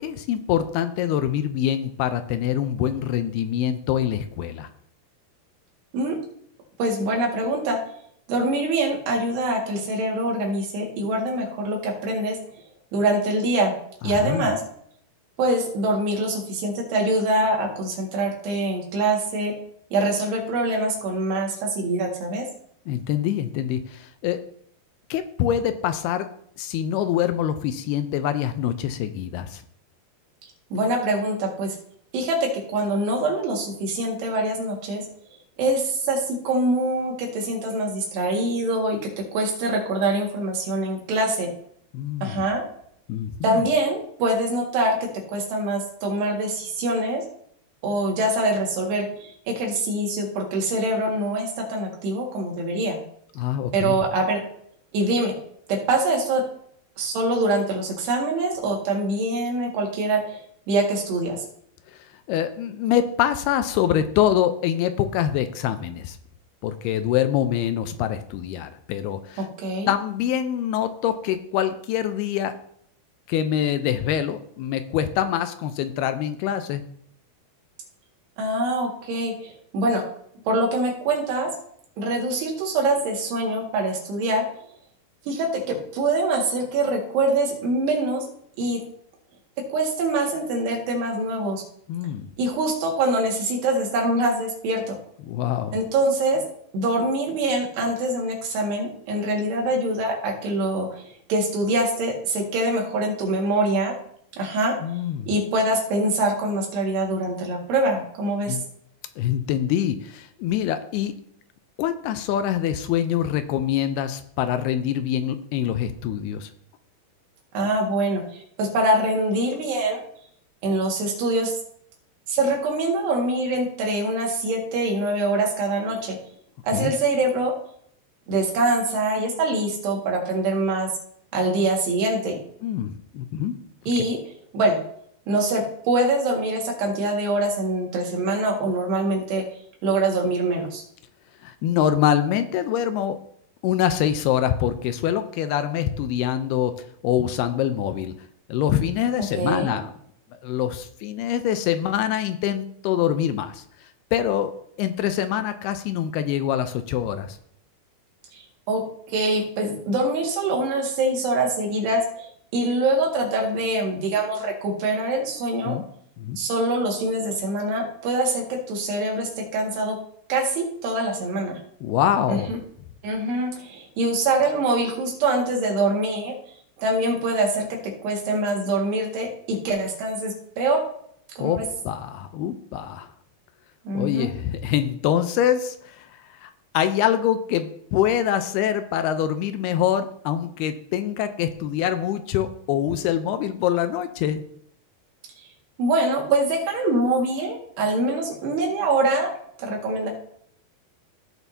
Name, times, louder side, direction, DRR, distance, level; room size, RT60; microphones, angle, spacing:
voice 1, 0.0-4.7 14.0-14.5 22.9-24.4 25.1-26.3 26.6-29.6 41.9-42.5 43.1-43.6 53.4-54.0 62.3-66.2 66.6-69.5 69.9-72.5 73.3-76.8 91.9-92.3 95.2-95.8 104.8-105.3 108.5-108.6 109.2-111.1 111.8-116.5 126.7-126.9 132.6-133.5 141.4-143.2 143.6-148.1 148.5-149.9 150.4-153.6 154.1-157.4 165.6-165.8 166.2-166.4 171.8-172.5 181.4-183.1 183.9-186.1 186.4-194.4, left 10 dB, 85° left, 9 dB, 2.6 m, -24 dB
voice 2, 6.8-7.8 8.3-12.4 12.9-13.7 14.0-14.6 15.4-19.5 19.9-22.5 30.7-31.8 32.1-35.0 35.6-39.0 39.3-41.5 42.2-42.6 43.4-45.0 45.3-47.2 47.8-49.3 49.6-53.0 53.7-54.4 54.9-55.3 55.7-56.4 57.0-60.2 60.7-61.5 69.4-69.9 78.4-80.0 80.5-81.5 82.0-84.4 85.3-88.2 88.6-88.8 89.7-91.6 92.4-95.0 95.7-96.4 96.7-103.9 104.3-104.8 105.3-108.6 117.5-120.0 120.6-121.5 122.3-126.2 126.6-127.5 128.3-130.9 131.3-132.4 133.9-134.2 134.5-134.8 135.3-139.4 139.8-140.8 149.2-149.8 158.3-158.4 158.7-158.8 159.1-162.3 162.5-165.8 166.4-170.0 170.3-171.6 172.3-172.6 173.0-176.3 176.8-177.7 178.0-180.8 181.4-181.6 183.9-184.3 195.8-199.3 199.6-200.1, right 2 dB, 85° right, 0 dB, 4.0 m, -24 dB
16.0 x 6.3 x 2.8 m, 0.66 s
omnidirectional pair, 4.7 m